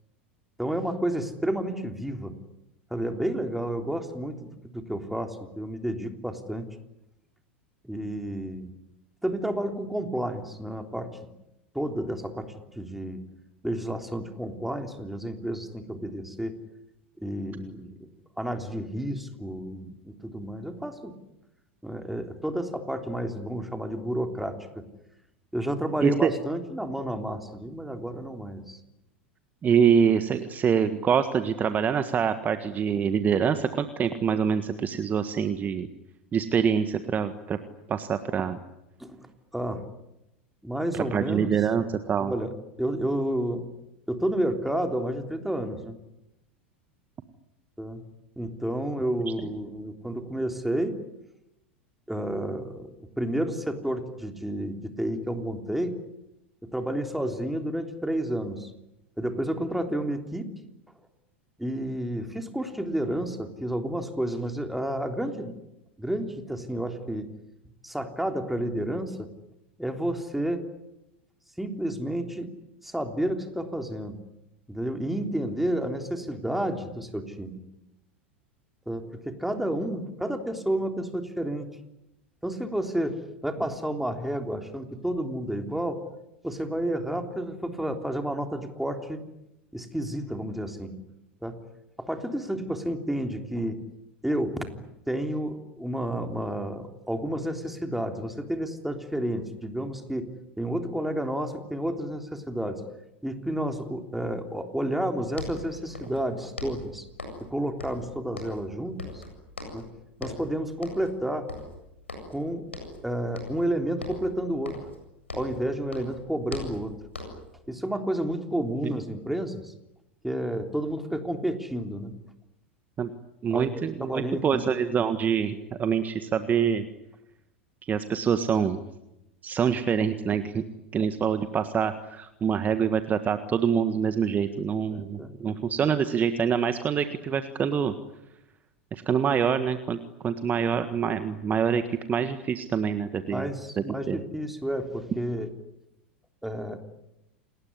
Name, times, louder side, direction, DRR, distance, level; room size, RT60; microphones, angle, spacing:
voice 1, 0.6-2.3 2.9-6.7 7.8-8.7 9.2-11.1 11.8-13.2 13.6-16.5 17.2-17.9 18.4-21.1 21.8-24.9 25.5-28.8 39.0-39.3 39.5-39.8 40.6-41.5 42.2-42.5 42.8-43.6 44.1-46.0 47.8-48.0 48.4-50.9 52.1-52.9 53.2-55.9 56.6-58.7 59.2-60.5 61.6-65.5 66.0-67.3 67.8-69.3 69.8-70.6 71.6-72.5 72.8-74.2 74.7-77.6 78.9-81.7 82.4-83.2 83.4-86.0 86.4-89.2 89.7-90.9 91.4-91.6 92.0-93.8 94.2-94.5 95.1-100.3 100.6-102.8 103.2-107.0 107.5-109.2 109.7-109.9 110.2-111.5 112.3-112.6 113.0-114.8 115.3-116.9 117.7-119.7 120.2-122.1 123.5-123.7 124.0-124.6 134.9-135.3 143.3-145.5 146.4-146.8, right 1 dB, ahead, 5 dB, 3.5 m, -30 dB
voice 2, 29.6-35.9 36.3-37.6 37.9-38.6 40.9-42.3 118.8-118.9 123.0-123.1 123.4-126.8 127.9-128.8 129.4-130.6 130.9-137.9 138.9-141.8 142.1-143.5 143.8-144.2, right 7 dB, 25° right, 9 dB, 1.6 m, -25 dB
sound 1, 105.0-105.1 105.3-106.3 106.6-107.5 107.8-108.7 109.0-109.9 110.2-110.5 110.8-111.2 111.5-112.4 112.7-113.0 113.3-113.7 114.0-115.6 115.9-117.5, left 2 dB, 85° left, 7.8 m, -40 dB
28.5 x 20.0 x 9.9 m, 0.90 s
figure-of-eight pair, 85°, 6 cm